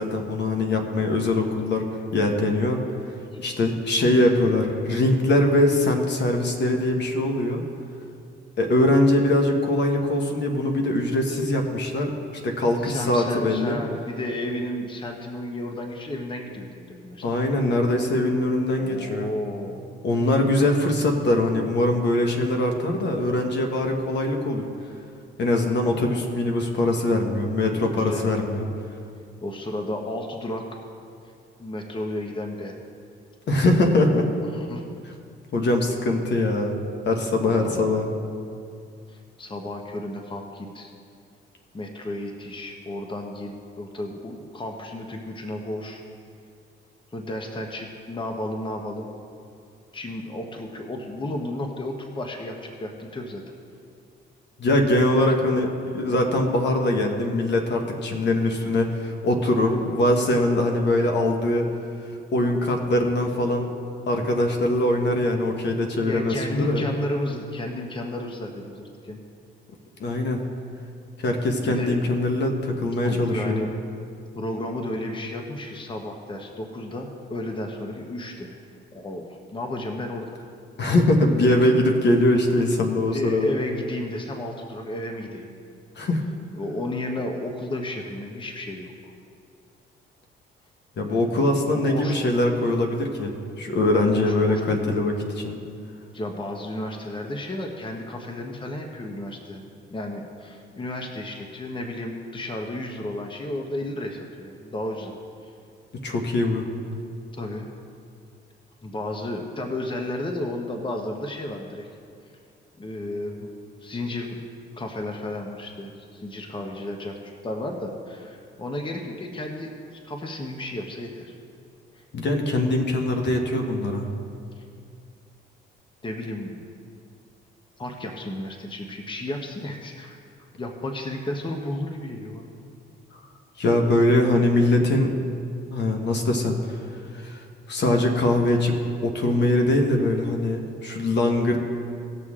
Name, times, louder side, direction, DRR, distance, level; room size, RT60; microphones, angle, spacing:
voice 1, 0.0-1.8 2.1-2.8 3.4-7.6 8.6-12.1 12.4-13.8 17.2-19.3 20.0-24.7 25.4-28.6 33.5-34.2 35.5-36.8 37.1-38.1 54.6-55.7 55.9-61.7 62.3-63.7 64.1-66.8 70.0-70.4 71.2-73.6 80.8-83.5 86.0-86.2 91.0-95.6 105.9-106.6 122.1-124.1 133.6-135.1 135.7-136.8 137.1-138.8 139.0-141.6, left 1 dB, 60° left, 3 dB, 1.5 m, -22 dB
voice 2, 12.8-17.2 18.8-19.8 27.9-28.3 29.4-30.8 31.6-32.8 34.5-34.8 37.4-38.1 39.1-40.9 41.7-46.0 47.1-49.1 49.9-53.4 55.3-55.4 66.0-69.2 71.7-72.1 73.0-73.7 74.3-78.6 78.9-80.3 83.1-85.6 86.5-89.1 91.0-91.2 91.6-92.6 94.1-94.6 96.1-99.6 99.9-105.1 105.4-105.5 106.9-107.0 107.3-107.7 108.8-111.9 112.8-113.5 113.8-114.4 114.7-117.2 117.4-121.3 121.9-122.0 124.6-124.7 126.0-126.6 127.8-130.2 130.6-132.5, left 1 dB, 25° left, 2 dB, 1.1 m, -33 dB
18.0 x 6.5 x 3.7 m, 2.4 s
cardioid pair, 90°, 20 cm